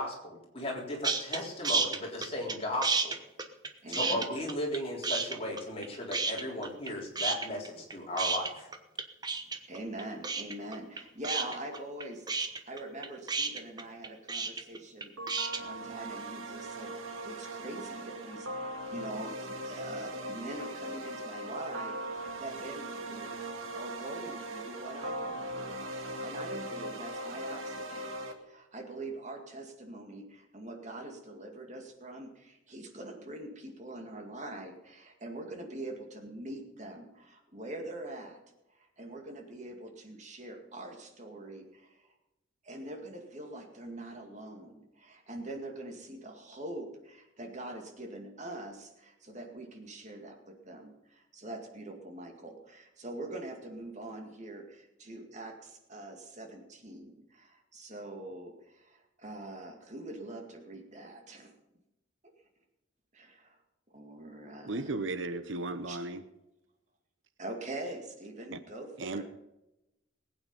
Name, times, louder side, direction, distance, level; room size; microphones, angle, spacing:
voice 1, 0.0-3.1 3.9-8.7, left 1 dB, 30° left, 3.6 m, -36 dB
sound 1, 1.0-1.4 1.6-2.6 2.8-4.8 5.0-5.9 6.1-6.9 7.2-15.6, right 4 dB, 20° right, 1.0 m, -31 dB
voice 2, 3.8-4.3 9.7-15.1 15.6-28.1 28.4-38.4 38.7-42.1 42.6-61.5 63.1-63.6 63.9-65.0 65.9-66.0 67.4-69.2, right 1 dB, 35° right, 2.2 m, -44 dB
sound 2, 15.2-28.3, right 1 dB, 85° right, 1.9 m, -39 dB
voice 3, 64.7-66.2 68.5-68.6 69.0-69.2, right 2 dB, 70° right, 0.9 m, -35 dB
20.0 x 9.0 x 5.4 m
head